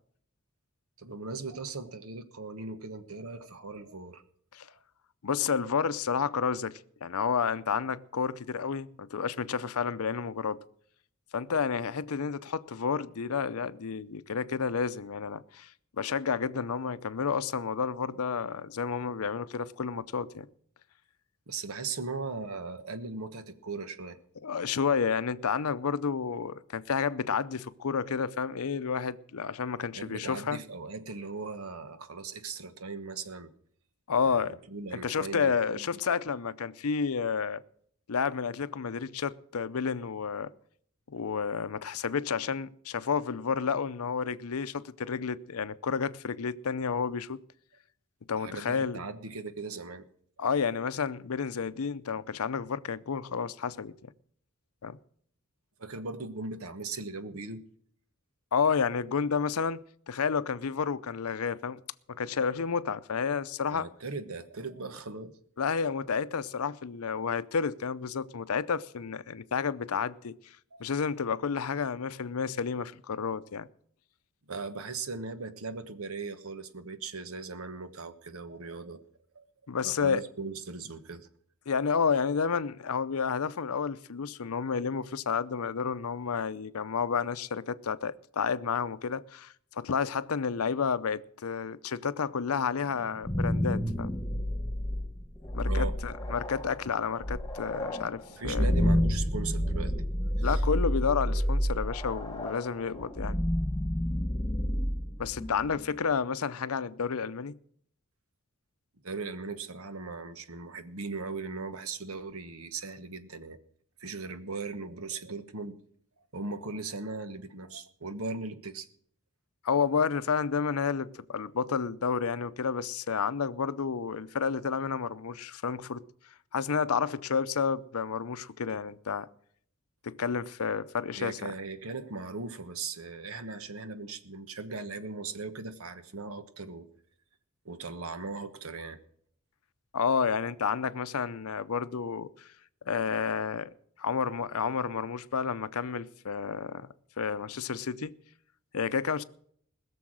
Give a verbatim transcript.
طب بمناسبة أصلا تغيير القوانين وكده، أنت إيه رأيك في حوار الفار؟ بص، الفار الصراحة قرار ذكي. يعني هو انت عندك كور كتير قوي ما بتبقاش متشافة فعلا بالعين المجرد. فانت يعني حتة ان انت تحط فار دي، لا لا، دي دي كده كده لازم. يعني انا بشجع جدا ان هم يكملوا اصلا موضوع الفار ده زي ما هم بيعملوا كده في كل الماتشات يعني. بس بحس إن هو قلل متعة الكورة شوية. شوية يعني. انت عندك برضو كان في حاجات بتعدي في الكورة كده، فاهم ايه الواحد لا، عشان ما كانش كانت بتعدي بيشوفها. في أوقات اللي هو خلاص إكسترا تايم مثلا، آه، اه، بطولة انت شفت فاينل كده. شفت ساعة لما كان في آه، لاعب من اتلتيكو مدريد شاط بيلين و... وما اتحسبتش عشان شافوها في الفار، لقوا ان هو رجليه شاطت الرجل، يعني الكرة جت في رجليه التانية وهو بيشوط. انت الحاجات دي كانت متخيل؟ تعدي كده كده زمان. اه، يعني مثلا بيلين زي دي، انت لو ما كانش عندك فار كان جول خلاص اتحسبت يعني. فاهم؟ فاكر برضو الجون بتاع ميسي اللي جابه بإيده؟ اه، يعني الجون ده مثلا تخيل لو كان في فار وكان لغاه، فاهم؟ ما كانش هيبقى فيه متعة. فهي ده الصراحة هيطرد ده هيطرد بقى خلاص. لا، هي متعتها الصراحة في ال... وهيطرد كمان بالظبط. متعتها في إن إن في حاجات بتعدي، مش لازم تبقى كل حاجة مية في المية سليمة في القرارات يعني. ب- بحس إن هي بقت لعبة تجارية خالص، ما بقتش زي زمان متعة وكده ورياضة. بقى بس كله سبونسرز وكده. يعني اه يعني دايما هو بيبقى هدفهم الأول الفلوس، وإن هم يلموا فلوس على قد ما يقدروا، إن هم يجمعوا بقى ناس شركات تتع- تتعاقد معاهم وكده. فتلاحظ حتى إن اللعيبة بقت آه، تيشيرتاتها كلها عليها براندات، فاهم؟ ماركات اه، ماركات أكل على ماركات آه، مش عارف مفيش آه، نادي ما عندوش سبونسر دلوقتي. لا، كله بيدور على السبونسر يا باشا، ولازم يقبض يعني. بس انت عندك فكرة مثلا حاجة عن الدوري الألماني؟ الدوري الألماني بصراحة أنا ما مش من محبينه أوي، لأن هو بحسه دوري سهل جدا يعني. مفيش غير البايرن وبروسيا دورتموند، هما كل سنة اللي بيتنافسوا والبايرن اللي بتكسب. هو بايرن فعلا دايما هي اللي بتبقى البطل الدوري يعني وكده. بس عندك برضو الفرقة اللي طلع منها مرموش، فرانكفورت. حاسس انها اتعرفت شوية بسبب مرموش وكده. يعني انت تتكلم في فرق هي شاسع. كا- هي كانت معروفة، بس إحنا عشان إحنا بنش- بنشجع اللعيبة المصرية وكده فعرفناها أكتر و... وطلعناها أكتر يعني. اه، يعني انت عندك مثلا برضو آه عمر م- عمر مرموش بقى لما كمل في في مانشستر سيتي. هي كده كده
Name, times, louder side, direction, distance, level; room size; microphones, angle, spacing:
voice 1, 1.0-4.2 21.5-24.2 29.9-33.5 34.2-35.9 48.4-50.1 50.4-50.7 55.8-57.6 63.7-65.3 70.7-70.9 74.5-79.0 79.3-79.4 79.8-81.3 85.6-85.7 95.6-96.0 98.3-99.9 100.4-100.6 109.0-113.6 114.0-115.8 116.3-118.9 131.2-136.9 137.6-139.0, right 4 dB, 75° right, 1.2 m, -39 dB
voice 2, 5.2-10.6 11.3-15.7 16.0-20.5 24.4-30.6 34.1-34.6 35.0-37.6 38.1-40.5 41.1-47.4 48.3-49.0 50.4-54.1 54.8-55.0 58.5-61.8 62.1-63.9 65.6-70.3 70.8-73.7 79.7-80.2 81.7-94.1 95.5-98.6 100.4-103.4 105.2-107.6 119.6-126.0 126.5-129.3 130.0-131.5 139.9-142.5 142.9-143.7 144.0-146.9 147.2-148.1 148.7-149.2, left 6 dB, 85° left, 0.6 m, -30 dB
Demon Roars, 93.0-105.8, equal, 15° left, 1.7 m, -30 dB
20.5 x 7.0 x 6.3 m
head